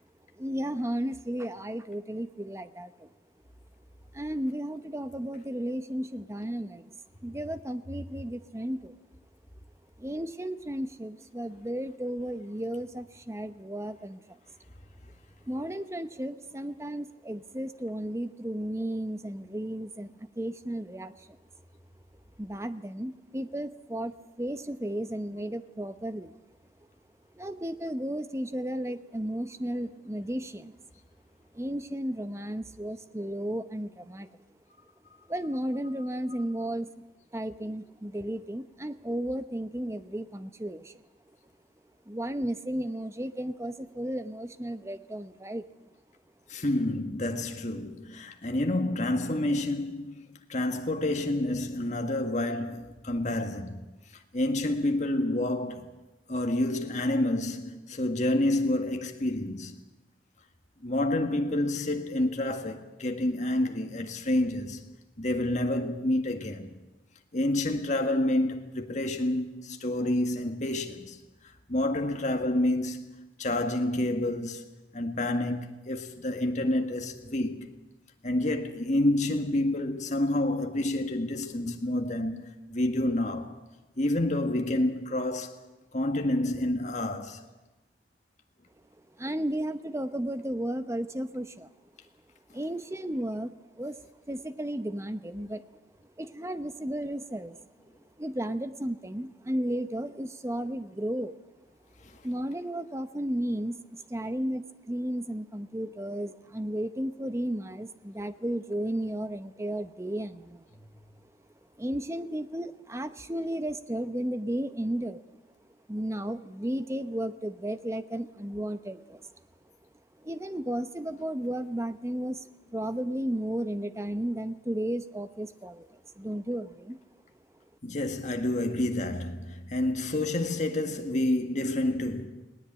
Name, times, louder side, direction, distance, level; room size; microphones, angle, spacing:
voice 1, 0.4-3.1 4.1-6.8 7.2-8.9 10.0-14.4 15.5-21.3 22.4-26.3 27.4-30.8 31.5-34.3 35.3-36.9 37.3-40.9 42.1-45.6 89.2-91.7 92.5-94.0 94.3-95.6 96.2-97.6 98.2-101.4 102.2-110.6 111.8-115.2 115.9-119.2 120.2-125.9 126.2-127.0, right 1 dB, 15° right, 0.8 m, -34 dB
voice 2, 46.5-50.2 50.5-53.8 54.1-55.9 56.3-59.7 60.8-64.8 65.2-66.8 67.3-71.2 71.7-77.7 78.2-83.6 84.0-85.7 85.9-87.4 102.0-102.2 127.8-132.3, left 1 dB, 40° left, 1.8 m, -29 dB
20.0 x 18.5 x 8.8 m
head